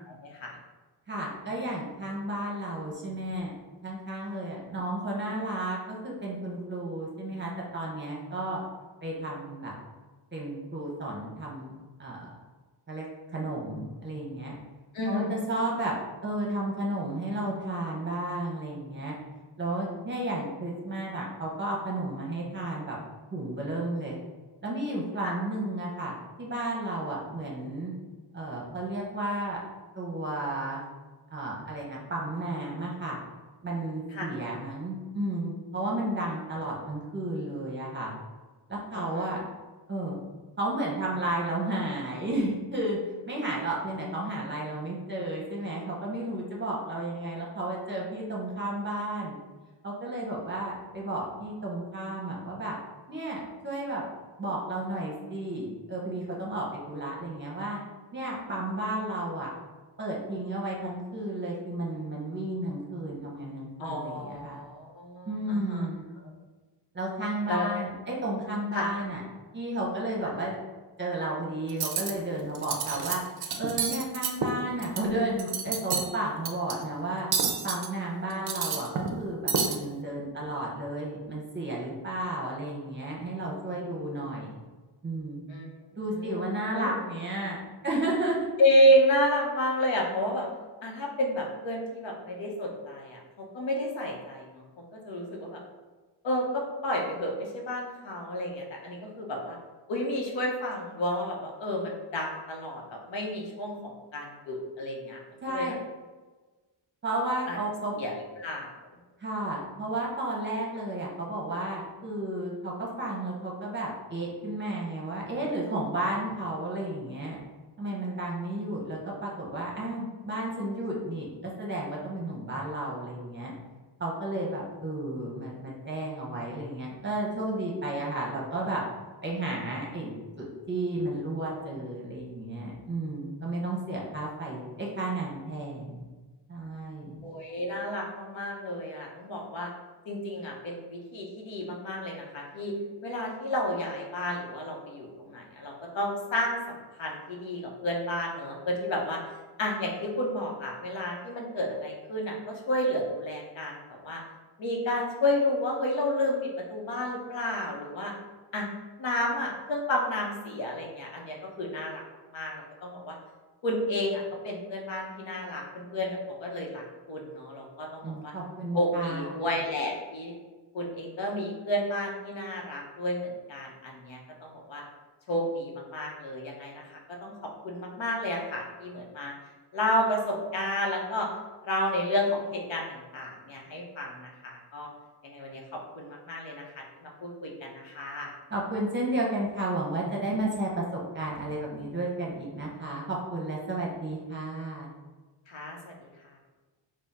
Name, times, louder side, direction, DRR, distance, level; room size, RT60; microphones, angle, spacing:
voice 1, 0.1-0.6 14.9-15.3 25.2-25.3 34.1-34.3 38.9-39.3 63.8-65.9 67.5-67.7 68.7-68.9 85.5-85.7 86.1-86.9 88.6-90.5 90.8-94.6 94.9-95.6 96.2-99.6 99.9-105.2 105.5-105.7 107.5-107.6 108.0-108.7 133.9-134.1 137.2-139.7 140.1-142.7 143.0-149.2 149.6-154.2 154.6-158.1 158.5-158.7 159.0-162.0 162.3-163.2 163.6-168.3 168.7-170.3 170.7-174.8 175.3-177.4 177.6-179.3 179.7-181.3 181.6-184.9 185.2-186.6 187.0-188.3 195.5-195.9, left 1 dB, 70° left, 0 dB, 0.8 m, -31 dB
voice 2, 1.1-3.5 3.8-8.6 9.0-9.7 10.3-11.7 12.0-12.3 12.9-13.1 13.3-14.6 15.0-15.9 16.2-19.1 19.6-23.0 23.3-24.2 24.6-27.9 28.3-29.6 29.9-30.9 31.3-33.2 33.6-38.1 38.7-39.4 39.9-40.2 40.6-43.0 43.3-49.4 49.8-52.8 53.1-54.0 54.4-57.8 58.1-59.5 60.0-64.6 65.3-66.0 66.9-69.2 69.5-70.6 71.0-73.2 73.6-77.3 77.6-78.9 79.1-84.6 85.0-85.4 85.9-88.4 105.4-105.7 107.0-107.9 109.2-117.4 117.8-123.5 124.0-128.8 129.2-136.1 136.5-137.2 168.0-169.4 188.5-194.9, right 1 dB, 25° right, -3 dB, 0.7 m, -33 dB
Cutlery silverware, 71.7-72.1 72.5-73.1 73.4-75.0 75.4-76.1 76.4-76.7 77.3-77.9 78.3-79.2 79.5-79.8, right 6 dB, 55° right, 0.5 m, -29 dB
3.5 x 2.0 x 4.0 m, 1.3 s
wide cardioid pair, 135°, 48 cm